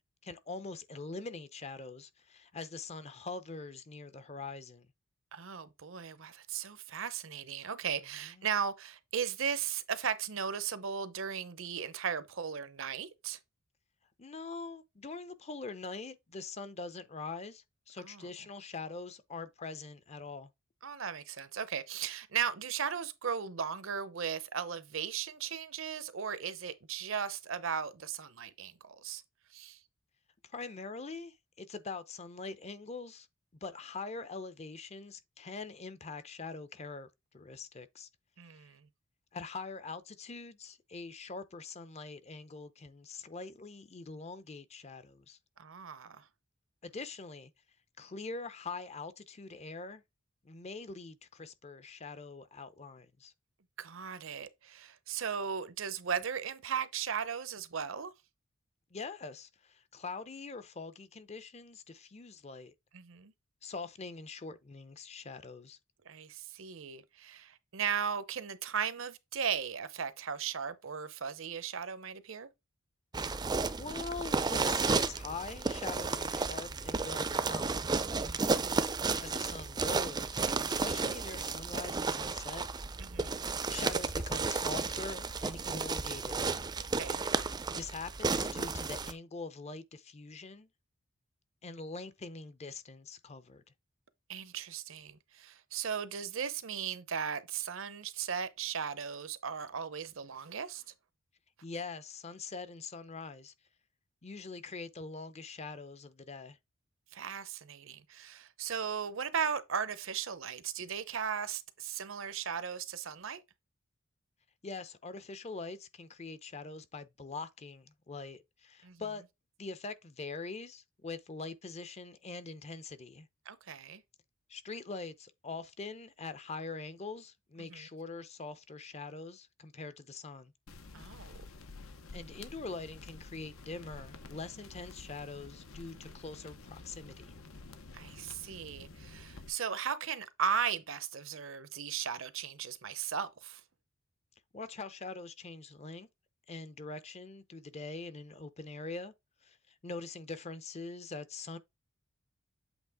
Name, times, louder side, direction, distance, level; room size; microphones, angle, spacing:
voice 1, 0.2-4.9 8.3-8.5 14.2-20.5 30.5-33.3 33.6-37.1 37.3-38.1 38.5-38.7 39.3-45.4 46.8-47.5 48.0-50.0 50.4-53.3 58.9-62.7 63.6-65.8 73.7-77.8 79.2-82.7 83.7-86.4 87.7-90.7 91.6-93.6 101.6-103.5 104.2-106.6 114.6-119.2 119.6-123.3 124.5-130.5 132.1-137.3 144.5-146.1 146.5-149.1 149.4-151.6, left 3 dB, 30° left, 0.6 m, -43 dB
voice 2, 5.3-13.4 18.0-18.2 20.8-29.2 29.5-29.8 38.4-38.9 45.6-46.2 53.8-58.1 62.9-63.3 66.1-72.5 78.1-78.7 83.0-83.4 86.8-87.2 94.3-100.8 107.1-113.4 118.8-119.0 123.5-124.0 127.6-127.9 130.9-131.4 137.9-143.6, right 7 dB, 70° right, 0.7 m, -37 dB
sound 1, 73.1-89.1, right 4 dB, 20° right, 0.4 m, -33 dB
sound 2, 130.7-139.5, left 3 dB, 85° left, 0.9 m, -50 dB
8.1 x 3.3 x 3.5 m
head